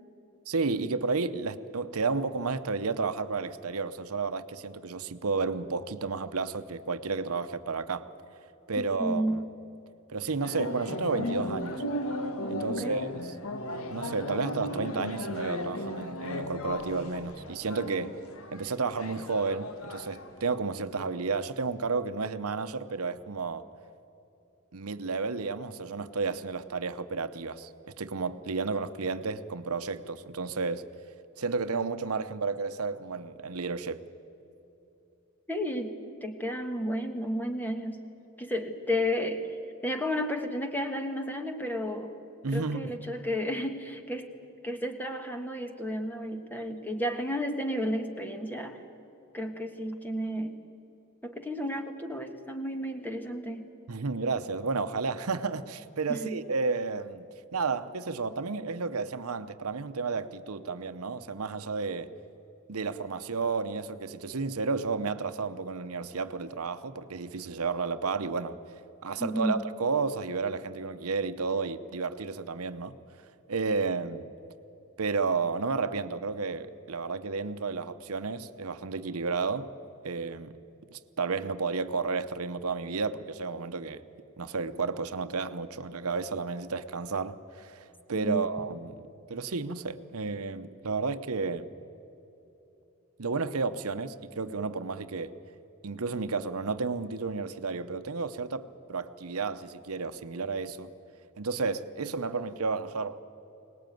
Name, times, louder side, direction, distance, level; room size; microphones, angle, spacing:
voice 1, 0.5-8.1 8.7-9.4 10.1-11.8 12.5-13.1 13.9-18.2 18.5-23.7 24.7-27.7 28.0-30.8 31.4-34.0 42.4-42.9 53.9-57.3 57.5-62.1 62.7-68.6 69.0-72.9 73.5-74.3 75.0-79.7 80.0-80.6 80.9-84.0 84.4-91.7 93.2-95.3 95.8-100.9 101.4-103.2, right 4 dB, 85° right, 0.9 m, -32 dB
voice 2, 8.8-9.5 12.7-13.0 35.5-38.0 38.4-39.5 39.8-42.1 42.5-44.3 44.6-48.8 49.3-50.6 51.2-53.7 56.1-56.4 69.2-69.6 88.1-88.5, equal, 10° left, 1.5 m, -32 dB
sound 1, 10.4-20.6, left 1 dB, 75° left, 1.6 m, -36 dB
23.0 x 19.0 x 9.3 m
head